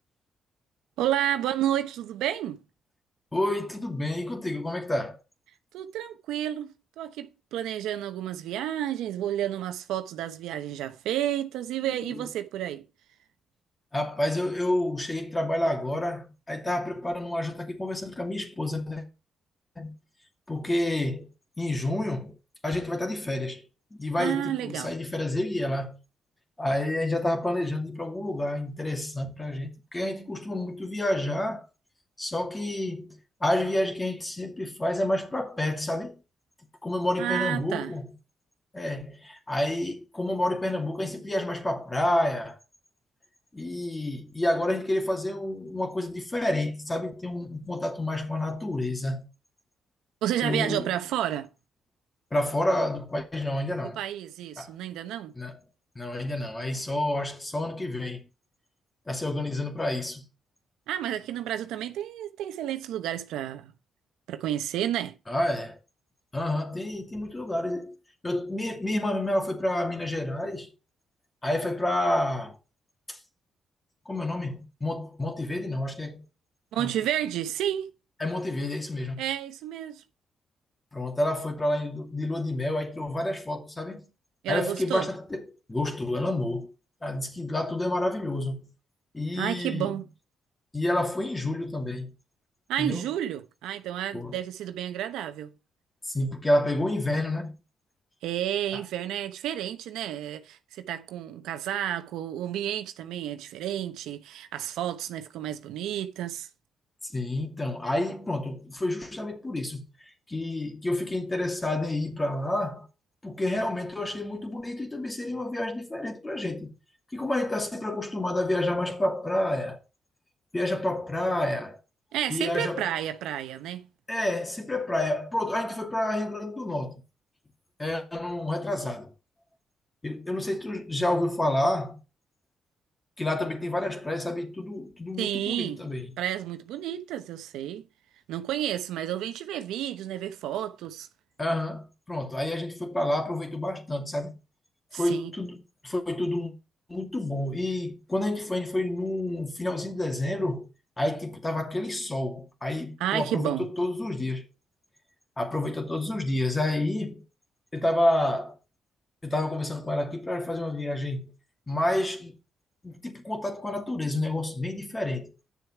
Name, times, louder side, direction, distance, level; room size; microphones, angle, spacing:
voice 1, 1.0-2.6 5.7-12.8 24.2-24.9 37.2-37.9 50.2-51.5 54.0-55.3 60.9-63.7 64.3-65.1 76.7-77.9 79.2-80.0 84.4-85.1 89.4-90.0 92.7-95.5 98.2-106.5 122.1-123.8 135.2-135.8 136.2-137.8 138.3-141.1 144.9-145.3 153.0-153.7, right 11 dB, 90° right, 1.0 m, -31 dB
voice 2, 3.3-5.2 12.1-12.3 13.9-19.0 19.8-19.9 20.5-21.3 21.6-22.4 22.6-23.6 23.9-26.0 26.6-31.7 32.2-36.2 36.8-38.1 38.7-42.6 43.5-49.3 50.4-50.9 52.3-54.0 54.6-54.7 55.4-55.6 56.0-58.3 59.1-60.3 65.3-65.8 66.3-67.9 68.2-70.7 71.4-72.6 73.1-73.2 74.1-76.2 76.8-76.9 78.2-79.2 80.9-84.1 84.5-86.7 87.0-88.7 89.1-89.9 90.7-92.1 92.8-93.1 94.1-94.4 96.0-97.6 98.7-98.8 107.0-109.8 110.3-112.9 113.2-116.7 117.1-119.8 120.5-121.8 122.3-122.9 124.1-127.0 127.8-129.1 130.0-132.0 133.2-136.1 141.4-144.4 144.9-146.5 146.9-150.7 151.0-154.4 155.4-157.2 157.7-158.6 159.2-161.3 161.7-162.4 162.8-165.4, left 1 dB, 20° left, 2.5 m, -29 dB
8.9 x 6.7 x 4.8 m
cardioid pair, 70°, 0 cm